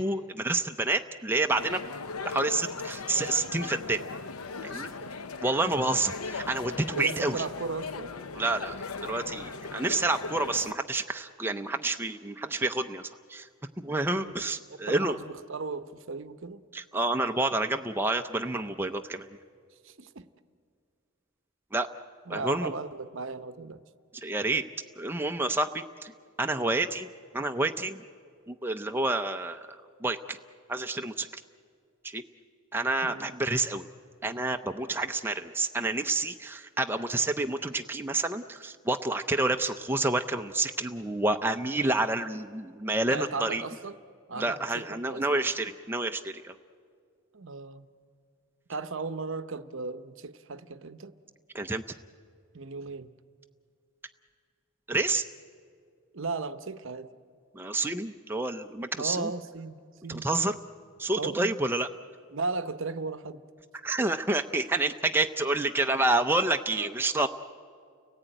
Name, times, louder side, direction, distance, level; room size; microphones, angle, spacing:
voice 1, 0.0-1.8 2.2-4.0 4.6-4.9 5.4-7.4 8.4-8.8 9.0-13.5 13.8-15.2 16.7-19.3 21.7-21.9 22.3-22.7 24.1-24.7 25.0-26.1 26.4-27.1 27.3-28.0 28.5-29.7 30.0-30.4 30.7-31.4 32.0-32.2 32.7-33.9 34.2-43.6 44.3-46.5 51.5-51.8 54.9-55.2 57.5-59.3 60.1-60.6 61.0-61.9 63.8-67.3, right 2 dB, 10° right, 0.5 m, -29 dB
sound 1, 1.5-10.7, left 4 dB, 85° left, 0.9 m, -38 dB
voice 2, 6.9-8.1 14.2-14.3 14.7-16.6 19.8-20.3 22.3-23.8 33.0-33.3 43.1-44.0 44.3-45.5 47.3-47.9 48.7-51.2 52.5-53.1 56.1-57.1 59.0-60.4 61.1-61.6 62.3-63.4 66.8-66.9, right 3 dB, 60° right, 0.8 m, -36 dB
30.0 x 18.5 x 9.0 m
head